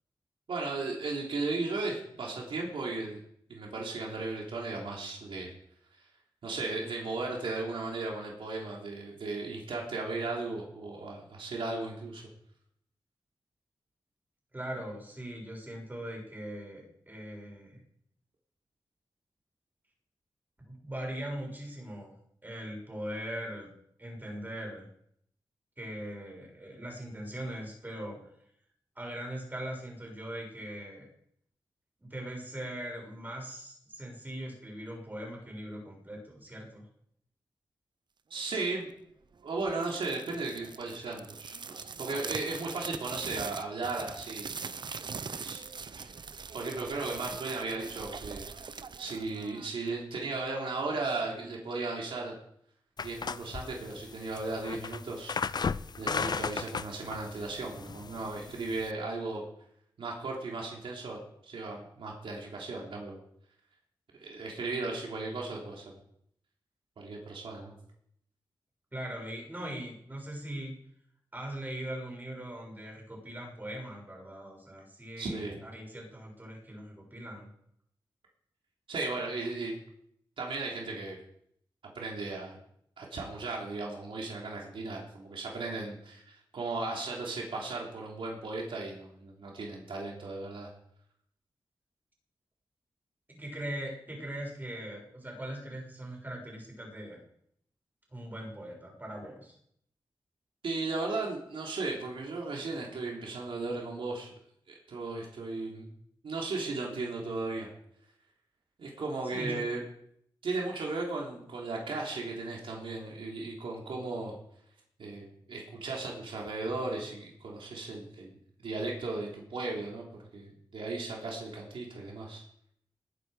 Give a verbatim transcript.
Bueno, el, el que leí yo es Pasatiempo y, el- y me parece que Andrea Breton era más de, no sé, de, de moverte de alguna manera con el poema, de, de instarte a ver algo o a, a hacer algo incluso. Claro, sí, yo siento de que eh, varía muchísimo el poder entender que eh, las intenciones, pero a gran escala siento yo de que debe ser más sencillo escribir un poema que un libro completo, ¿cierto? Sí, o bueno, no sé, depende de qué- cuáles sean los... Porque es, es muy fácil ponerse a hablar así. Por ejemplo, creo que Mark Twain había dicho que si, si tenía que hablar una hora, que le podía avisar diez minutos antes, pero si tenía que hablar diez minutos, le tenía que avisar con una semana de antelación. Cuando uno escribe algo más corto y más intenso, lleva más planificación. En cambio, eh, escribir o decir cualquier cosa lo puede hacer cualquier persona, ¿no? Claro, y no, y no sé si has leído algún libro donde recopilan poemas, ¿verdad? O sea, sí hay, Sí. hay ciertos autores que los recopilan. Sí, bueno, y, y también hay gente que aprende a, a chamullar, digamos, como dicen acá en Argentina, como que se aprenden cómo hacerse pasar por un buen poeta y no, no, no tienen talento de verdad. ¿Y qué cree, qué crees que, o sea, cuáles crees que son las características de un buen poeta para vos? Y la verdad, no sé, porque yo recién estoy empezando a hablar con vos eh, todo esto y no sé si lo entiendo todavía. Es como Sí, yo, que tiene mucho que ver con, con la calle que tenés también y, y con cómo eh, escuchás a tus alrededores y conoces el, el dialecto de tu pueblo, ¿no? Porque de ahí sacás el cantito y demás.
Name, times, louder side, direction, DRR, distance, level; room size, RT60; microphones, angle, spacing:
voice 1, 0.5-3.2 3.5-5.5 6.4-12.2 38.3-38.9 39.4-41.6 42.0-44.5 45.2-45.6 46.0-46.1 46.5-48.6 49.0-52.3 53.0-55.4 56.0-59.4 60.0-63.2 64.2-65.9 67.0-67.7 75.2-75.6 78.9-79.7 80.4-81.2 82.0-82.6 83.0-90.7 100.6-104.3 104.7-105.9 106.2-107.7 108.8-109.8 110.4-114.4 115.0-118.3 118.6-122.4, right 3 dB, 80° right, -1 dB, 3.5 m, -36 dB
voice 2, 14.5-17.8 20.7-22.2 22.4-23.7 24.0-24.9 25.8-28.2 29.0-31.1 32.0-36.9 68.9-70.7 71.3-77.5 93.3-97.2 98.1-99.6 109.3-109.6, right 1 dB, 20° right, -1 dB, 7.1 m, -40 dB
sound 1, 39.7-50.0, right 5 dB, 60° right, 0.9 m, -42 dB
sound 2, 53.0-58.9, left 5 dB, 55° left, 0.5 m, -36 dB
20.5 x 10.0 x 5.0 m, 0.70 s
cardioid pair, 65°, 9 cm